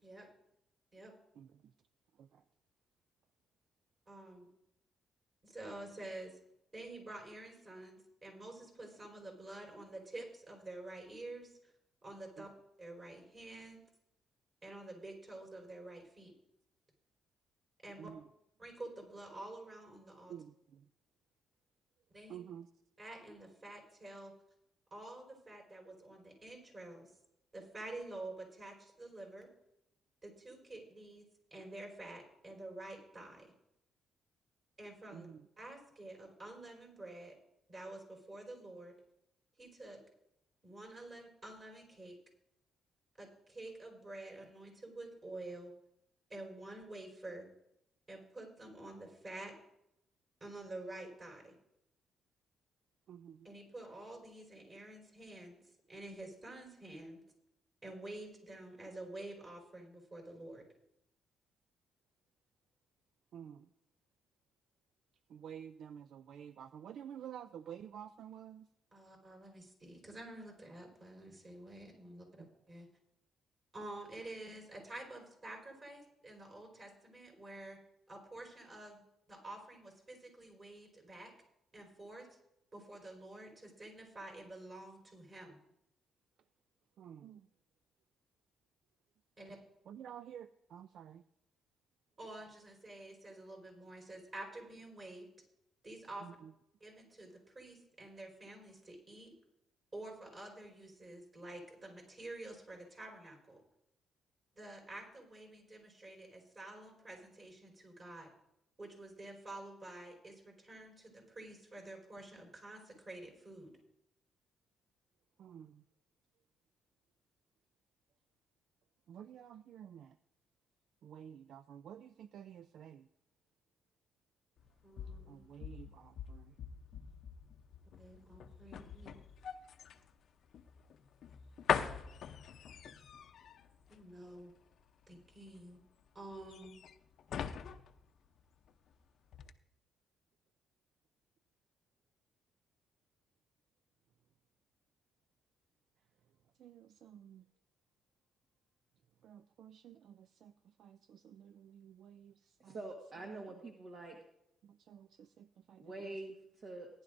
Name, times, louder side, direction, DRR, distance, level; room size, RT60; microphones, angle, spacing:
voice 1, 1.3-1.7 2.2-2.4 12.4-12.5 18.0-18.3 20.3-20.9 22.3-22.7 35.1-35.5 53.1-53.5 63.3-63.7 65.3-68.7 72.4-72.5 87.0-87.5 89.9-91.2 96.2-96.5 115.4-115.8 119.1-120.2 121.0-123.1 125.3-126.6 128.4-128.5 146.6-147.5 149.2-152.8 153.4-153.7 154.1-154.2 154.6-156.2, right 9 dB, 70° right, 13 dB, 0.3 m, -51 dB
voice 2, 4.1-4.5 5.4-6.4 6.7-11.7 12.0-12.5 12.8-13.8 14.6-16.3 17.8-18.1 18.6-20.3 22.1-22.4 23.0-24.3 24.9-27.1 27.5-29.5 30.2-31.2 31.5-33.5 34.8-35.3 35.6-37.3 37.7-38.9 39.6-40.0 40.6-42.2 43.2-45.7 46.3-47.5 48.1-49.5 50.4-51.6 53.4-57.2 57.8-60.6 68.9-72.9 73.7-77.8 78.1-79.0 79.3-81.3 81.7-82.3 82.7-85.6 89.4-89.6 92.2-95.3 95.8-96.3 96.8-99.3 99.9-103.6 104.5-108.3 108.8-113.7 124.8-125.4 128.0-129.2 133.9-134.5 135.1-135.8 136.1-136.7, right 2 dB, 35° right, 1 dB, 4.8 m, -49 dB
sound 1, 124.6-138.9 139.3-139.5, left 8 dB, 65° left, 0.6 m, -42 dB
voice 3, 152.6-154.2 155.8-156.9, right 2 dB, 50° right, 1 dB, 1.5 m, -46 dB
18.0 x 10.5 x 2.6 m, 0.84 s
cardioid pair, 90°, 0 cm